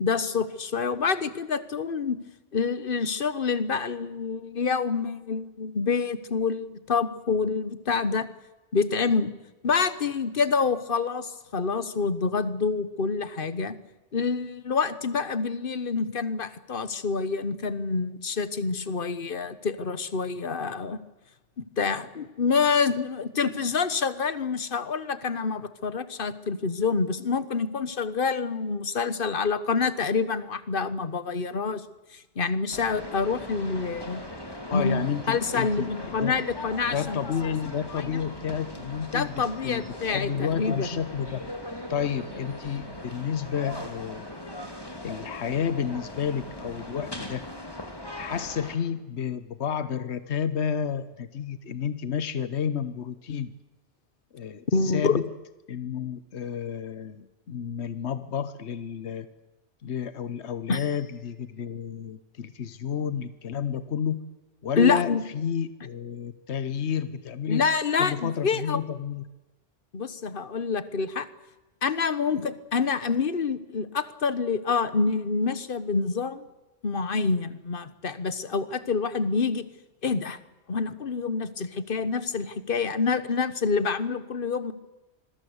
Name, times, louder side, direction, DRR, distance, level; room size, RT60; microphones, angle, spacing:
voice 1, 0.0-2.2 2.5-8.3 8.7-9.3 9.6-13.8 14.1-21.0 21.6-31.8 32.1-34.2 34.7-37.2 37.9-38.2 39.1-41.0 54.7-55.2 60.7-60.8 64.8-65.2 67.5-68.8 69.9-71.3 71.8-76.5 76.8-79.7 80.0-80.4 80.7-84.7, left 5 dB, 50° left, 14 dB, 1.4 m, -27 dB
sound 1, 32.7-48.7, left 1 dB, 20° left, 3.0 m, -39 dB
voice 2, 34.7-36.4 36.9-39.8 40.1-41.4 41.9-44.2 45.0-47.4 48.1-53.5 54.3-55.3 55.7-59.3 59.8-64.2 64.6-67.6 68.0-69.3, left 7 dB, 75° left, 13 dB, 1.3 m, -31 dB
Bicycle bell, 60.7-61.8 70.9-71.0, left 1 dB, 25° right, 3.1 m, -51 dB
26.5 x 20.5 x 8.1 m, 1.0 s
omnidirectional pair, 1.2 m